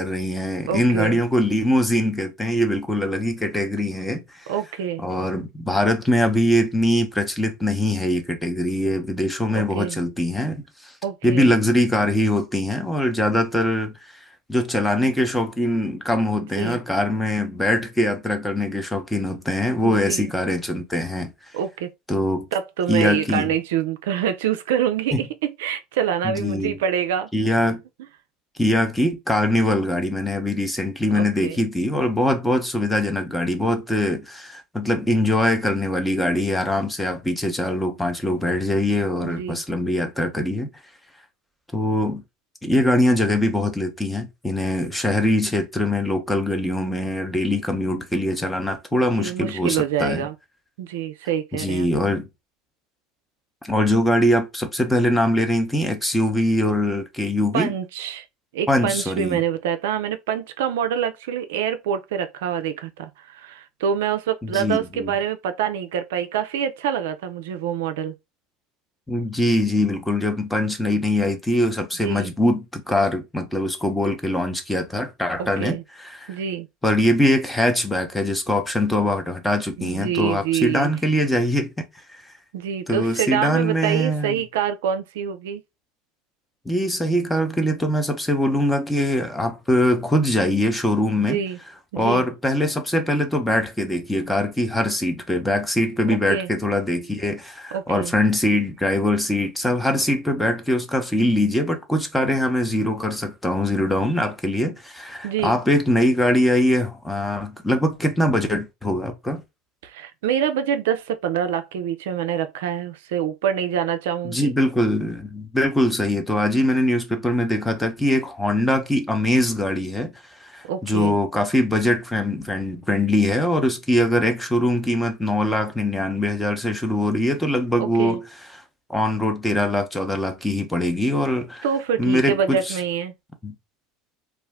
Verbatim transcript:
कर रही हैं। In okay. गाड़ियों को लीमोजीन कहते हैं, ये बिल्कुल अलग ही कैटेगरी है। ओके। और भारत में अभी ये इतनी प्रचलित नहीं है ये कैटेगरी, ये विदेशों में ओके। बहुत चलती हैं। ये ओके। भी लग्जरी कार ही होती हैं, और ज्यादातर जो चलाने के शौकीन कम होते हैं और जी। कार में बैठ के यात्रा करने के शौकीन होते हैं, वो जी। ऐसी कारें चुनते हैं। ओके। तो तब तो मैं किया ये की कार नहीं चूज कर चूज करूंगी। चलाना भी मुझे ही जी पड़ेगा। किया किया की कार्निवल गाड़ी मैंने अभी रिसेंटली मैंने ओके। देखी थी, और बहुत बहुत सुविधाजनक गाड़ी, बहुत अ, मतलब इंजॉय करने वाली गाड़ी है। आराम से आप पीछे चार लोग पांच लोग बैठ जाइए और जी। बस लंबी यात्रा करिए। तो ये गाड़ियां जगह भी बहुत लेती हैं। इन्हें शहरी क्षेत्र में लोकल गलियों में डेली कम्यूट के लिए चलाना थोड़ा मुश्किल हो मुश्किल हो सकता है। जाएगा। जी, सही कह रहे हैं जी। आप। और और जो गाड़ी आप सबसे पहले नाम ले रही थी, एक्सयूवी और केयूवी, पंच। एक पंच, पंच भी सॉरी। मैंने बताया था। हाँ, मैंने पंच का मॉडल एक्चुअली एयरपोर्ट पे रखा हुआ देखा था। तो मैं उस वक्त जी ज्यादा उसके बारे में पता नहीं कर पाई। काफी अच्छा लगा था मुझे वो मॉडल। जी जी बिल्कुल। जब पंच नई नई आई थी, वो सबसे जी। मजबूत कार मतलब उसको बोल के लॉन्च किया था टाटा ओके। ने। जी। पर ये भी एक हैचबैक है जिसका ऑप्शन तो अब हट- हटा चुकी हैं, जी। तो आप जी। सीडान के लिए जाइए। जी, तो तो सेडान सीडान में बताइए में सही कार कौन सी होगी? ये सही कार के लिए तो मैं सबसे बोलूंगा कि आप खुद जाइए शोरूम में, जी। जी। और पहले सबसे पहले तो बैठ के देखिए कार की हर सीट पे, बैक सीट पे भी ओके। बैठ के थोड़ा देखिए, और okay. Front seat, driver seat, सब हर सीट पे बैठ के उसका फील लीजिए। बट कुछ कारें हमें जीरो कर सकता हूँ, जीरो डाउन आपके लिए। जी। आप एक नई गाड़ी आई है, आ, लगभग कितना बजट होगा आपका? मेरा बजट दस से पंद्रह लाख के बीच में मैंने रखा है, उससे ऊपर नहीं जाना जी चाहूंगी। बिल्कुल, बिल्कुल सही है। तो आज ही मैंने न्यूज़पेपर में देखा था कि एक होंडा की अमेज गाड़ी है ओके। जो काफी बजट फ्रेंडली है, और उसकी अगर एक शोरूम कीमत नौ लाख निन्यानवे हजार से शुरू हो रही है, तो लगभग वो ओके। ऑन रोड तेरह लाख चौदह लाख की ही पड़ेगी। और तो फिर ठीक मेरे है, कुछ बजट में ही है।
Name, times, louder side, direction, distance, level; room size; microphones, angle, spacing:
voice 1, 0.0-4.5 5.0-10.9 11.2-13.9 14.5-21.3 22.1-22.5 22.9-23.5 25.1-25.2 26.2-26.8 27.3-27.8 28.6-40.7 41.7-42.2 42.6-50.3 51.5-52.3 53.6-57.7 58.7-59.4 64.4-65.2 69.1-76.4 76.8-81.9 82.9-84.4 86.7-91.4 92.0-109.4 114.2-120.1 120.4-128.2 128.5-128.6 128.9-131.7 132.0-132.7 133.4-133.5, left 1 dB, 10° left, 0.7 m, -22 dB
voice 2, 0.7-1.2 4.5-5.0 9.5-10.0 11.0-11.5 16.4-16.8 19.8-20.3 21.5-21.9 22.5-27.3 31.1-31.6 39.2-39.6 48.9-50.3 50.8-51.9 57.5-58.3 58.5-68.1 72.0-72.3 75.4-75.8 76.3-76.7 79.8-80.9 82.5-85.6 91.2-91.6 91.9-92.3 96.1-96.5 97.7-98.1 105.2-105.5 109.8-114.5 120.7-121.1 127.8-128.2 131.6-133.1, right 9 dB, 75° right, 0.3 m, -26 dB
2.4 x 2.1 x 3.4 m
hypercardioid pair, 80°, 0 cm